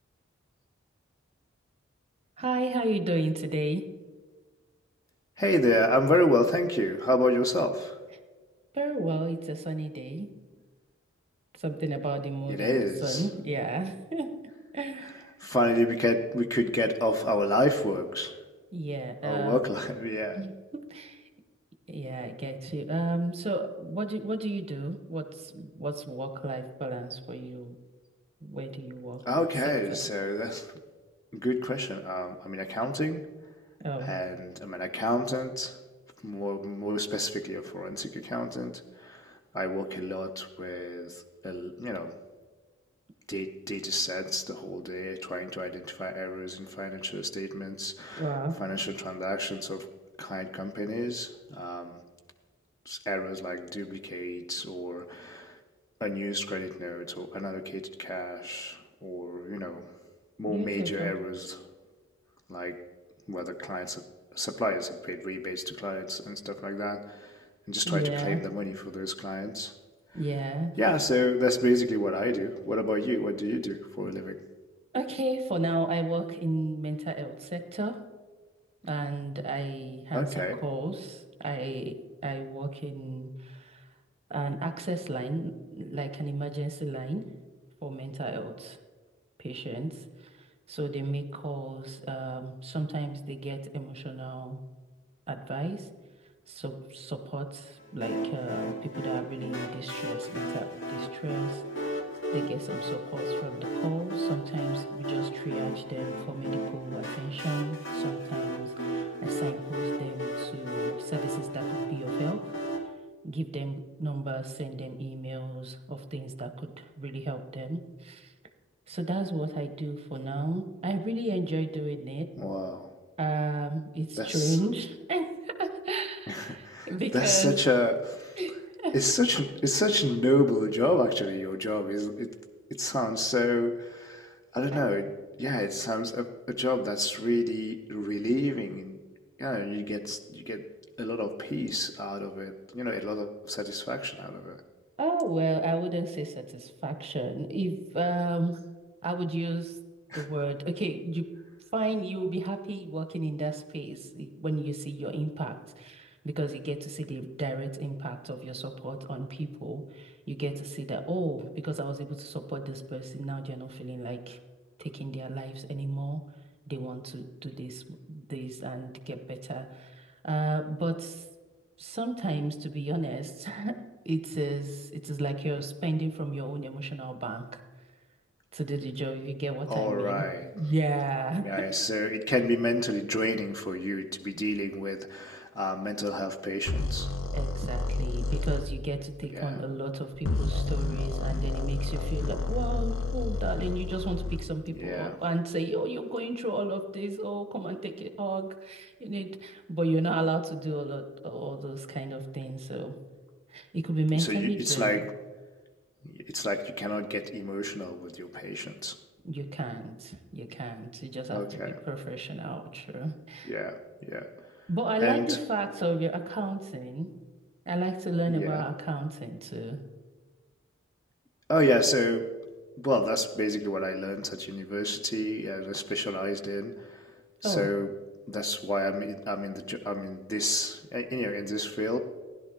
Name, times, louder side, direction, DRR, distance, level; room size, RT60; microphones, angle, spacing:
voice 1, 2.4-3.8 8.7-10.3 11.6-14.3 14.7-15.3 18.7-19.6 20.3-21.2 21.9-27.7 28.4-29.4 33.8-34.1 48.2-48.6 60.4-61.1 67.8-68.4 70.1-70.7 74.9-78.0 78.8-81.9 82.2-83.8 84.3-85.5 85.8-87.2 87.8-88.8 89.4-90.0 90.7-94.6 95.3-95.9 96.5-102.0 102.3-112.6 113.2-118.3 118.9-122.3 123.2-127.6 128.4-128.9 134.7-134.9 145.0-148.6 149.0-149.8 150.1-151.2 151.7-164.4 164.8-166.2 166.7-167.8 168.1-171.2 171.8-173.7 174.1-177.6 178.5-180.2 180.5-181.7 184.3-184.4 187.3-203.0 203.5-205.1 209.2-213.6 214.7-217.1 217.7-219.8 227.4-227.7, right 2 dB, 30° right, 9 dB, 0.8 m, -33 dB
voice 2, 5.4-8.0 12.5-13.3 15.4-18.4 19.2-20.4 29.3-30.7 31.3-33.2 34.0-35.8 36.2-42.2 43.3-48.3 48.6-49.9 50.2-52.0 52.9-55.6 56.0-59.9 60.4-61.6 62.5-62.8 63.3-64.0 64.3-69.7 70.8-74.4 80.1-80.6 122.4-122.9 124.2-124.6 126.3-128.4 128.9-132.3 132.7-135.1 135.4-139.0 139.4-140.6 141.0-144.6 150.1-150.3 179.7-180.5 181.4-187.1 189.3-189.6 194.7-195.2 204.1-205.0 206.1-209.0 211.3-211.7 213.4-214.3 215.0-215.4 218.3-218.7 221.5-222.3 222.8-227.1 227.4-227.9 228.3-232.0, left 1 dB, 15° left, 6 dB, 0.6 m, -30 dB
sound 1, 98.0-112.8, right 1 dB, 65° left, 2.3 m, -34 dB
sound 2, 186.7-188.7 190.1-194.5, left 2 dB, 90° left, 0.7 m, -30 dB
16.0 x 11.0 x 3.7 m, 1.4 s
head